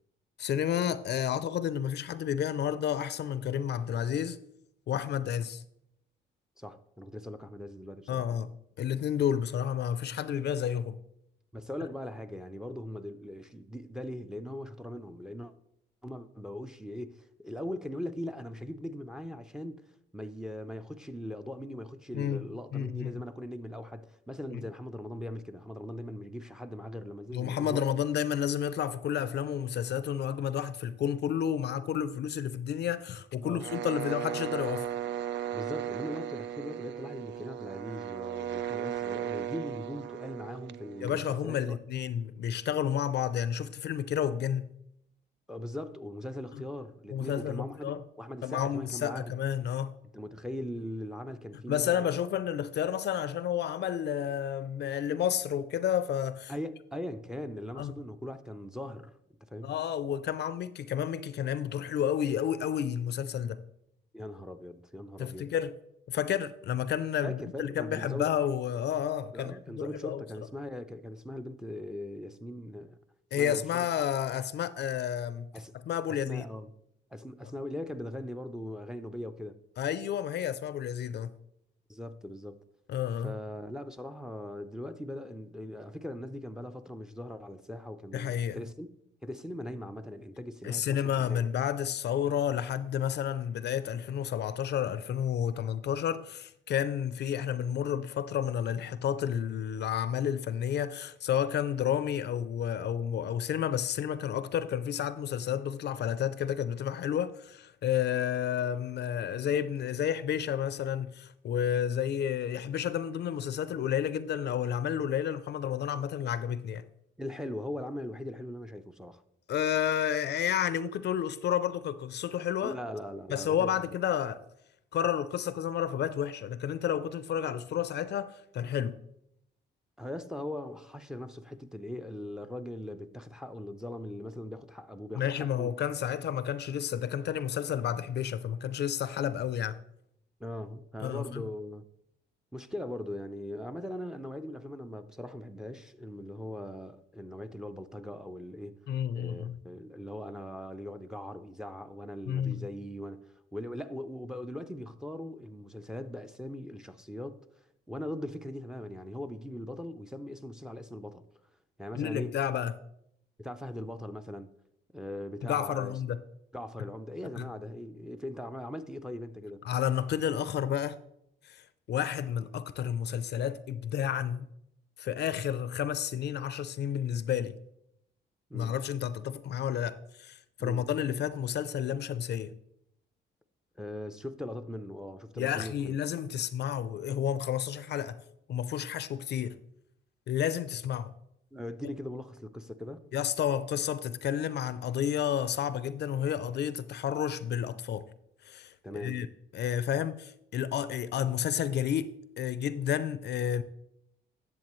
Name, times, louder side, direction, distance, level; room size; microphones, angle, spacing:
voice 1, 0.4-4.4 4.9-5.6 8.1-8.5 8.8-11.0 22.1-22.4 22.7-23.1 24.5-24.6 27.3-34.9 41.0-44.7 46.5-46.6 47.1-48.0 48.4-50.0 51.7-56.5 57.8-57.9 59.6-63.6 65.2-65.8 66.1-70.5 73.3-75.5 75.9-76.4 79.8-81.4 82.9-83.3 88.1-88.6 90.6-116.8 119.5-122.8 123.3-124.4 124.9-129.0 135.2-139.8 141.0-141.5 148.9-149.6 152.3-152.7 161.9-162.7 165.4-166.2 167.4-167.5 169.6-171.0 171.4-171.6 171.9-174.5 175.0-177.6 178.5-182.5 185.4-188.2 188.5-189.6 190.3-191.1 193.1-198.0 198.5-199.3 199.5-203.6, left 9 dB, 60° left, 0.5 m, -31 dB
voice 2, 6.6-8.3 11.5-15.5 16.0-19.8 20.1-27.9 33.4-33.7 35.5-41.8 45.5-49.3 50.1-52.2 56.5-59.2 59.5-59.7 64.1-65.5 67.2-68.3 69.3-73.0 73.4-73.9 75.5-75.7 76.1-76.7 77.1-79.6 81.9-82.6 83.2-88.9 89.2-91.4 117.2-119.2 122.6-124.0 130.0-135.7 140.4-141.8 142.5-148.8 149.1-157.4 157.9-161.2 161.8-162.3 163.4-164.5 164.9-166.0 166.5-169.6 178.5-178.8 180.6-180.9 183.8-186.0 191.5-193.0 198.8-199.2, left 1 dB, 5° right, 0.5 m, -40 dB
sound 1, 33.6-41.4, right 11 dB, 65° right, 0.4 m, -36 dB
10.5 x 7.3 x 3.1 m
cardioid pair, 90°, 20 cm